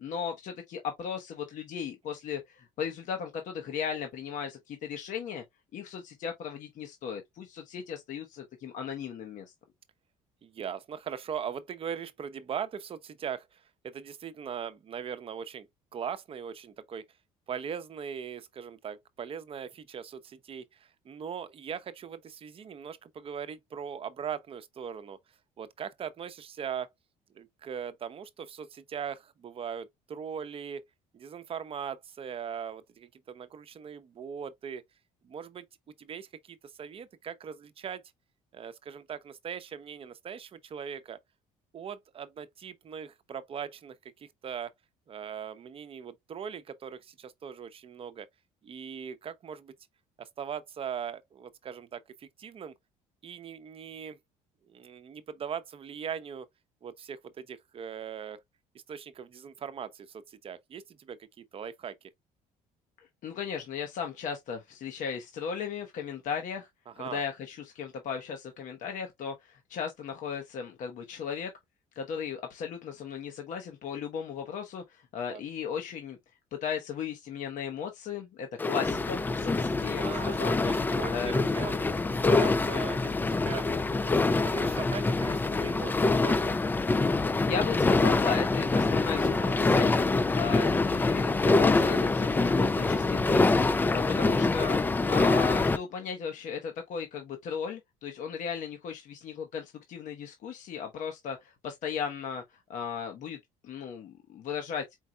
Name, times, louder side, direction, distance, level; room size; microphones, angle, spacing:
voice 1, 0.0-5.4 5.7-9.4 63.2-66.7 67.0-71.5 72.0-76.2 76.5-80.6 81.1-81.3 87.4-90.0 90.3-103.4 103.6-104.9, left 7 dB, 60° left, 1.0 m, -36 dB
voice 2, 10.4-15.7 15.9-17.0 17.5-25.2 25.6-26.9 27.3-30.9 31.1-34.8 35.2-35.7 36.0-38.0 38.5-41.2 41.7-44.7 45.1-48.3 48.6-49.7 50.2-52.7 53.2-54.2 54.7-56.5 56.8-58.4 58.9-61.9 66.9-67.2 75.3-75.4 80.0-80.4 80.6-83.6 84.0-86.4 89.0-89.8, right 7 dB, 40° right, 0.7 m, -40 dB
sound 1, 78.6-95.8, left 3 dB, 15° left, 0.3 m, -25 dB
4.6 x 4.0 x 2.3 m
cardioid pair, 100°, 15 cm